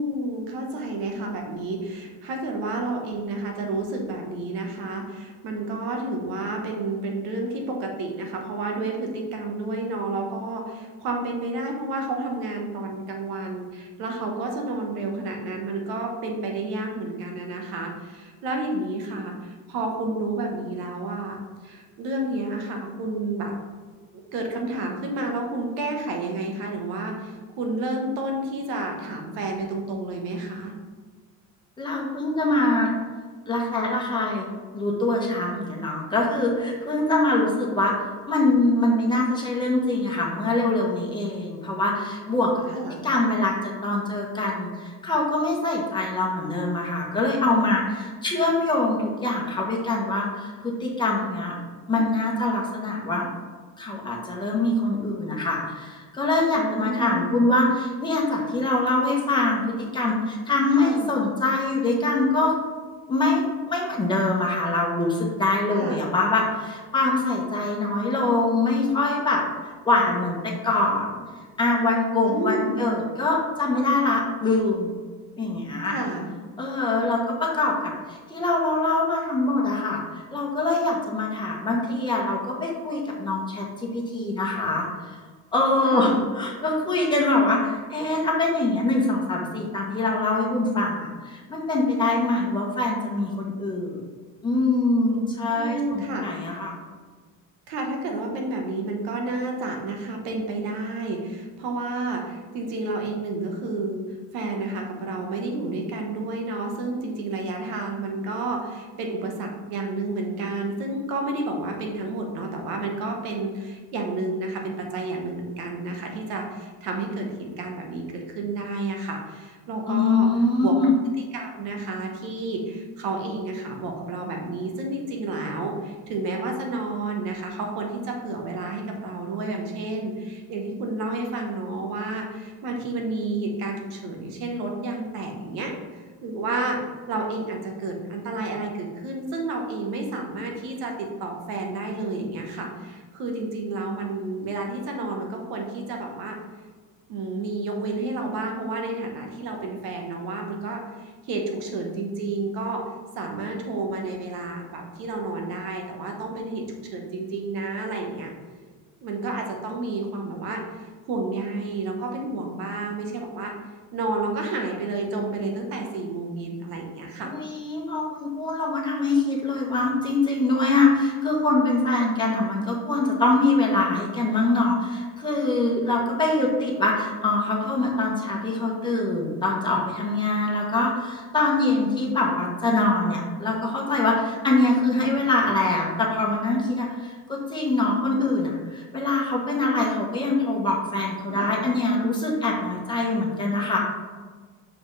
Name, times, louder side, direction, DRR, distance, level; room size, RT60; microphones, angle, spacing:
voice 1, 0.0-21.4 21.6-23.5 24.1-30.7 42.7-43.0 56.5-57.5 60.7-61.1 65.8-66.0 72.2-73.0 75.8-76.3 85.9-86.2 95.1-95.2 95.5-96.2 97.7-104.0 104.3-120.3 120.6-120.8 121.3-136.8 137.1-146.4 147.1-152.8 153.2-156.6 156.9-158.3 159.0-163.5 163.9-167.3 191.3-191.5, right 2 dB, 80° right, 2 dB, 1.4 m, -30 dB
voice 2, 31.8-32.9 33.5-34.5 34.7-37.9 38.3-42.6 43.0-51.5 51.9-53.3 53.8-59.7 59.9-62.5 63.1-69.4 69.8-71.0 71.6-74.9 75.4-75.9 76.6-85.2 85.5-94.0 94.4-96.7 119.9-120.9 167.2-193.8, left 2 dB, 10° left, -2 dB, 1.1 m, -24 dB
5.9 x 5.2 x 3.3 m, 1.5 s
cardioid pair, 150°, 38 cm